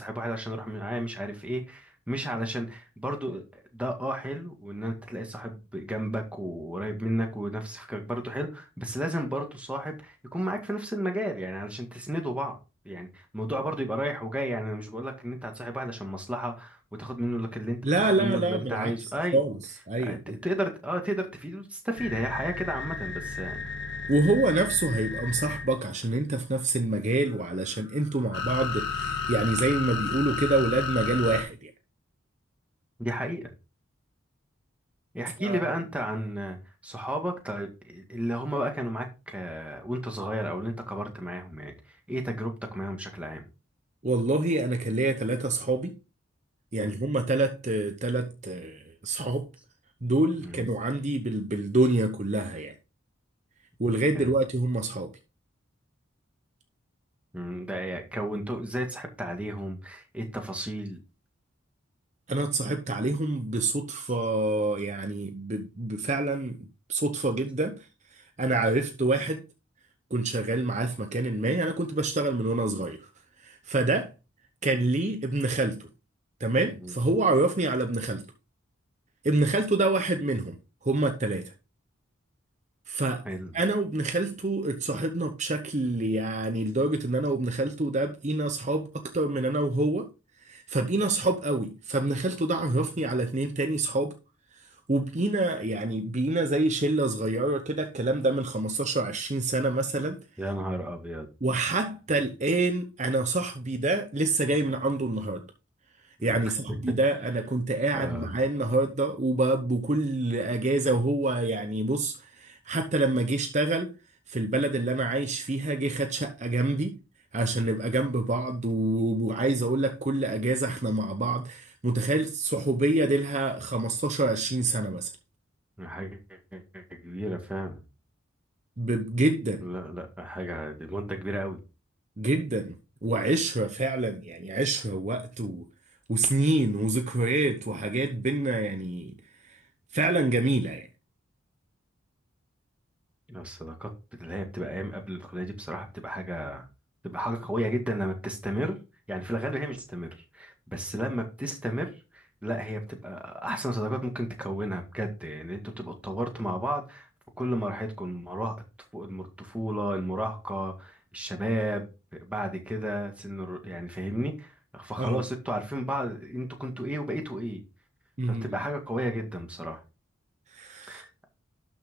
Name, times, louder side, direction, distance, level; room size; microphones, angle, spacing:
voice 1, 0.0-12.6 12.8-19.4 20.1-23.6 33.0-33.5 35.1-36.6 36.8-43.4 46.8-46.9 50.4-50.7 54.1-54.4 57.3-61.0 76.8-77.0 83.3-83.5 100.4-101.3 106.2-106.3 106.9-107.0 107.9-108.3 125.8-127.8 129.6-131.6 143.3-146.7 147.0-148.8 149.1-157.1 157.4-158.6 158.9-167.6 168.3-169.8 170.9-171.1, equal, 5° right, 1.9 m, -33 dB
voice 2, 17.8-18.9 19.3-19.6 19.9-20.4 24.1-31.7 35.4-35.7 44.0-46.0 46.7-49.5 50.0-52.8 53.8-55.1 62.3-67.8 68.1-69.4 70.1-73.1 73.4-74.1 74.6-75.9 76.4-78.2 79.2-80.6 80.8-81.5 82.9-83.2 83.5-90.1 90.4-94.1 94.6-100.2 101.4-105.4 106.2-113.9 114.3-117.0 117.3-125.1 128.8-129.6 132.2-132.8 133.0-135.6 136.1-139.2 139.4-139.6 139.9-140.9 165.0-165.2 168.2-168.6 170.5-171.0, right 2 dB, 35° right, 0.9 m, -27 dB
sound 1, 22.0-25.7 27.2-31.4, left 5 dB, 55° left, 2.2 m, -33 dB
12.0 x 6.4 x 3.7 m
head